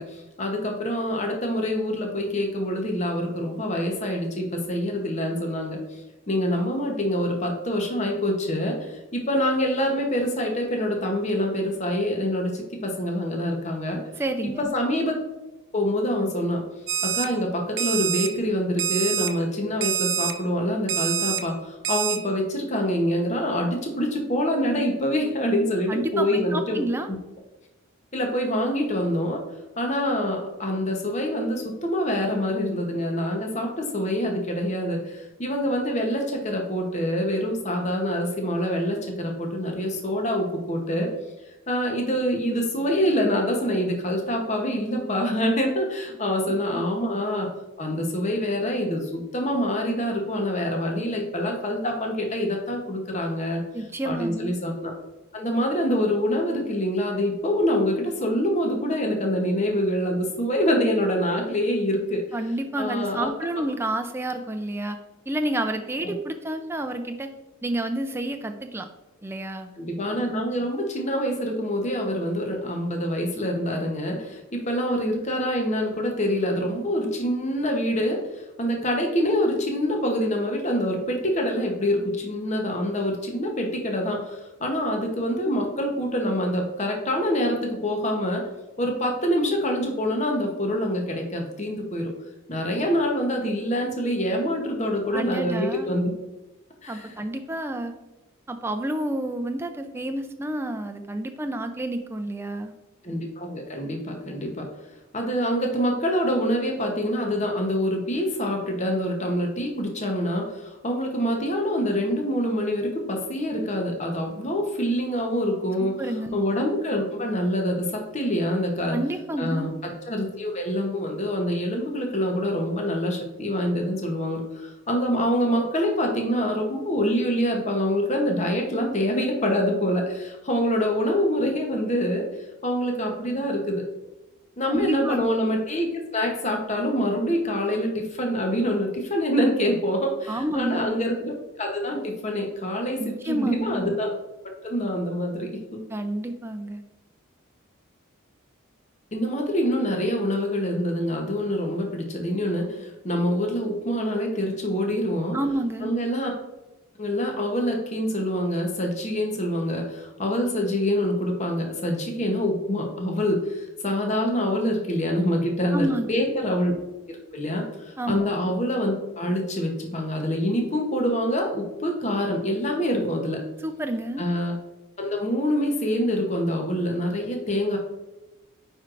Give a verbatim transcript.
அதுக்கப்புறம் அடுத்த முறை ஊர்ல போய் கேட்கும்பொழுது, "இல்ல அவருக்கு ரொம்ப வயசாயிடுச்சு. இப்ப செய்யறதில்லன்னு" சொன்னாங்க. நீங்க நம்ப மாட்டீங்க. ஒரு பத்து வருஷம் ஆயிப்போச்சு. இப்ப நாங்க எல்லாருமே பெருசாயிட்டோம். இப்ப என்னோட தம்பி எல்லாம் பெருசாயி, என்னோட சித்தி பசங்கலாம் அங்க தான் இருக்காங்க. சரிங்க. இப்ப சமீபத் போம்போது அவன் சொன்னான், "அக்கா இங்க பக்கத்துல ஒரு பேக்கரி வந்திருக்கு. நம்ம சின்ன வயசுல சாப்பிடுவோம்ல அந்த கல்தாப்பா. அவங்க இப்ப வச்சிருக்காங்க இங்கங்கிறான். அடிச்சு புடிச்சு போலாமேடா இப்பவே" அப்படின்னு சொல்லிட்டு கண்டிப்பா போய் போய் வந்துட்டு சாப்பிட்டீங்களா? இல்ல போய் வாங்கிட்டு வந்தோம். ஆனா, அந்த சுவை வந்து சுத்தமா வேற மாரி இருந்ததுங்க. நாங்க சாப்பிட்ட சுவையே அது கிடையாது. இவங்க வந்து வெள்ள சக்கர போட்டு, வெறும் சாதாரண அரிசி மாவுல வெள்ள சக்கர போட்டு, நெறைய சோடா உப்பு போட்டு, அ இது இது சுவையே இல்ல. நான் தான் சொன்னேன், "இது கல்தாப்பாவே இல்லப்பா" அப்படின்னு. அவன் சொன்னான், "ஆமா, அந்த சுவை வேற, இது சுத்தமா மாறி தான் இருக்கும். ஆனா வேற வழி இல்ல. இப்பலாம் கல்தாப்பான்னு கேட்டா இதத்தான் குடுக்குறாங்க." அப்படின்னு நிச்சயமாங்க. சொல்லி சொன்னான். அந்த மாதிரி அந்த ஒரு உணவு இருக்கு இல்லைங்களா? அது இப்பவும் நான் உங்ககிட்ட சொல்லும்போது கூட எனக்கு அந்த நினைவுகள், அந்த சுவை வந்து என்னோட நாக்கிலேயே இருக்கு. ஆ கண்டிப்பாங்க. அது அப்ப சாப்பிடணும்னு உங்களுக்கு ஆசையா இருக்கும் இல்லையா? இல்ல நீங்க அவர தேடி பிடிச்சாச்சும் அவர்கிட்ட நீங்க வந்து செய்ய கத்துக்கலாம். இல்லையா? கண்டிப்பா. ஆனா நாங்க ரொம்ப சின்ன வயசு இருக்கும்போதே அவர் வந்து ஒரு ஐம்பது வயசுல இருந்தாருங்க. இப்பலாம் அவர் இருக்காரா என்னான்னு கூட தெரியல. அது ரொம்ப ஒரு சின்ன வீடு. அந்த கடைக்குன்னே ஒரு சின்ன பகுதி நம்ம வீட்ல அந்த ஒரு பெட்டி கடைலாம் எப்படி இருக்கும்? சின்னதா அந்த ஒரு சின்ன பெட்டி கடை தான். ஆனா அதுக்கு வந்து மக்கள் கூட்டம் நம்ம அந்த கரெக்ட்டான நேரத்துக்கு போகாம, ஒரு பத்து நிமிஷம் கழிச்சு போனோம்னா, அந்த பொருள் அங்க கிடைக்காது. தீர்ந்து போயிரும். நெறைய நாள் வந்து அது இல்லன்னு சொல்லி ஏமாற்றத்தோட கூட நாங்க அடடா! வீட்டுக்கு வந்தோம். அப்ப கண்டிப்பா அப்ப அவ்ளோ வந்து அது ஃபேமஸ்னா, அது கண்டிப்பா நாக்கிலே நிக்கும் இல்லையா? கண்டிப்பாங்க. கண்டிப்பா, கண்டிப்பா. அது அங்கத்து மக்களோட உணவே பார்த்தீங்கன்னா, அதுதான். அந்த ஒரு பீஸ் சாப்பிட்டுட்டு, அந்த ஒரு டம்ளர் டீ குடிச்சாங்கன்னா, அவங்களுக்கு மதியானம் அந்த ரெண்டு, மூணு மணி வரைக்கும் பசியே இருக்காது. அது அவ்ளோ ஃபில்லிங்காவும் இருக்கும். சூப்பருங்க. உடம்புக்கு ரொம்ப நல்லது. அது சத்து இல்லையா? அந்த க அ கண்டிப்பாங்க. பச்சை அரிசியும், வெல்லமும் வந்து அந்த எலும்புகளுக்கெல்லாம் கூட ரொம்ப நல்ல சக்தி வாய்ந்ததுன்னு சொல்லுவாங்க. அங்க அவங்க மக்களே பார்த்தீங்கன்னா, ரொம்ப ஒல்லி ஒல்லியா இருப்பாங்க. அவங்களுக்குலாம் அந்த டயட்லாம் தேவையே படாது போல. அவங்களோட உணவு முறையே வந்து அவங்களுக்கு அப்படிதான் இருக்குது. நம்ம என்ன கண்டிப்பா. பண்ணுவோம், நம்ம டீக்கு ஸ்நாக்ஸ் சாப்பிட்டாலும் மறுபடியும் காலையில டிஃபன் அப்படின்னு ஒண்ணு டிஃபன் என்னன்னு கேட்போம். ஆனா ஆமாங்க. அங்க இருக்கிறவங்களுக்கு அதுதான் டிஃபனே. காலை சிற்றுண்டினா நிச்சயமாங்க. அதுதான். மட்டும்தான் அந்த மாதிரி. கண்டிப்பாங்க. இந்த மாதிரி இன்னும் நெறைய உணவுகள் இருந்ததுங்க. அது ஒண்ணு ரொம்ப பிடிச்சது. இன்னொன்னு நம்ம ஊர்ல உப்புமானாலே தெரிச்சு ஓடிருவோம். ஆமாங்க. அங்கெல்லாம் அங்கெல்லாம் அவல் அக்கின்னு சொல்லுவாங்க. சஜ்ஜிகைன்னு சொல்லுவாங்க. அவல் சஜ்ஜிகைன்னு ஒண்ணு குடுப்பாங்க. சஜ்ஜிகைன்னா உப்புமா, அவல். சாதாரண அவல் இருக்கு இல்லையா? நம்மகிட்ட அந்த ஆமாங்க. பேப்பர் அவல் இருக்கும் இல்லையா? அந்த ஆமாங்க. அவல வந்து தாளிச்சு வச்சுப்பாங்க. அதுல இனிப்பும் போடுவாங்க, உப்பு, காரம் எல்லாமே இருக்கும் அதுல. சூப்பருங்க. ஆ அந்த மூணுமே சேர்ந்து இருக்கும் அந்த அவல்ல. நெறைய தேங்காய்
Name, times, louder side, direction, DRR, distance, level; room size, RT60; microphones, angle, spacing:
voice 1, 0.0-5.8 6.3-14.0 14.7-15.2 15.7-16.6 17.0-26.9 28.1-29.4 29.8-41.1 41.7-47.5 47.8-53.6 54.0-54.9 55.3-62.2 62.8-63.3 66.0-66.1 69.8-88.4 88.8-92.1 92.5-96.1 96.8-97.2 103.0-104.7 105.1-115.9 116.3-119.0 119.4-119.7 120.1-132.3 132.6-133.8 134.6-135.9 136.1-144.1 144.6-145.8 149.1-155.4 155.8-156.3 157.0-166.7 167.1-173.4 174.2-174.6 175.0-177.8, equal, 35° left, 2 dB, 0.9 m, -25 dB
voice 2, 14.2-14.8 25.9-27.1 46.7-46.8 53.7-54.5 62.3-65.0 65.3-67.3 67.6-68.9 69.2-69.7 95.1-96.0 96.9-97.9 98.5-102.7 115.8-116.4 118.9-119.7 134.7-135.2 140.3-140.9 143.0-143.9 145.9-146.8 155.3-155.9 165.7-166.3 168.0-168.3 173.6-174.3, right 1 dB, 10° right, 6 dB, 0.4 m, -29 dB
Alarm, 16.9-17.2 17.8-18.3 18.8-19.3 19.8-20.3 20.9-21.4 21.8-22.2, right 9 dB, 65° right, 0.6 m, -25 dB
9.3 x 4.5 x 2.5 m, 1.1 s
head